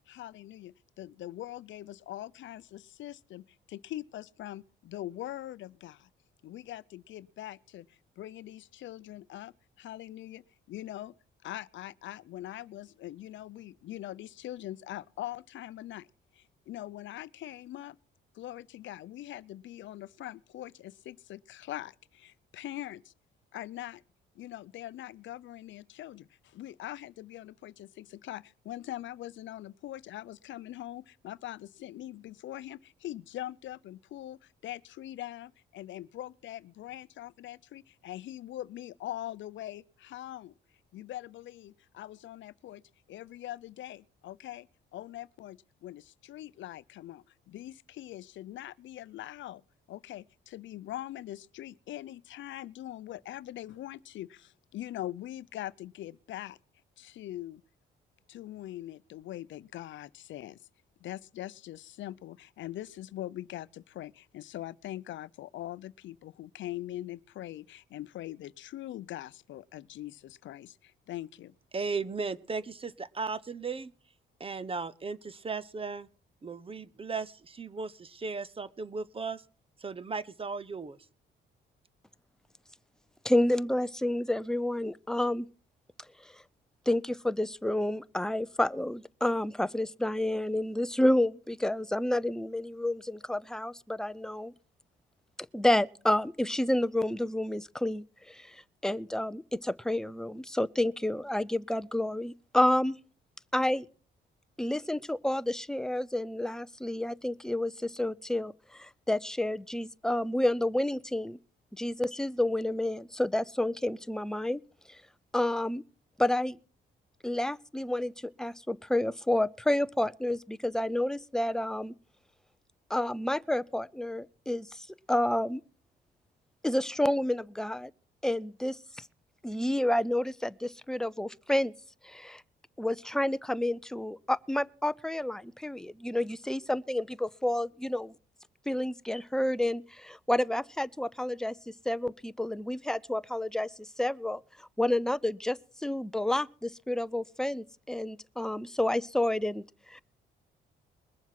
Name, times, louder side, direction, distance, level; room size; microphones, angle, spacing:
voice 1, 0.1-6.1 6.4-9.5 9.8-11.1 11.4-16.1 16.3-18.0 18.3-23.1 23.5-24.0 24.3-40.5 40.9-42.8 43.1-44.7 44.9-49.6 49.9-56.6 57.0-57.6 58.3-60.6 61.0-71.5, left 14 dB, 70° left, 0.6 m, -42 dB
voice 2, 71.7-73.9 74.4-76.1 76.4-79.4 79.8-81.0, right 4 dB, 30° right, 0.9 m, -36 dB
voice 3, 83.2-85.5 86.9-94.5 95.5-103.0 103.5-103.9 104.6-111.4 111.7-114.6 114.9-115.0 115.3-115.8 116.2-116.6 117.2-121.9 122.9-125.6 126.6-127.9 128.2-129.1 129.4-131.7 132.0-132.4 132.8-138.1 138.7-141.5 141.9-150.0, left 1 dB, 5° left, 0.6 m, -30 dB
21.0 x 7.2 x 5.9 m
cardioid pair, 90°, 20 cm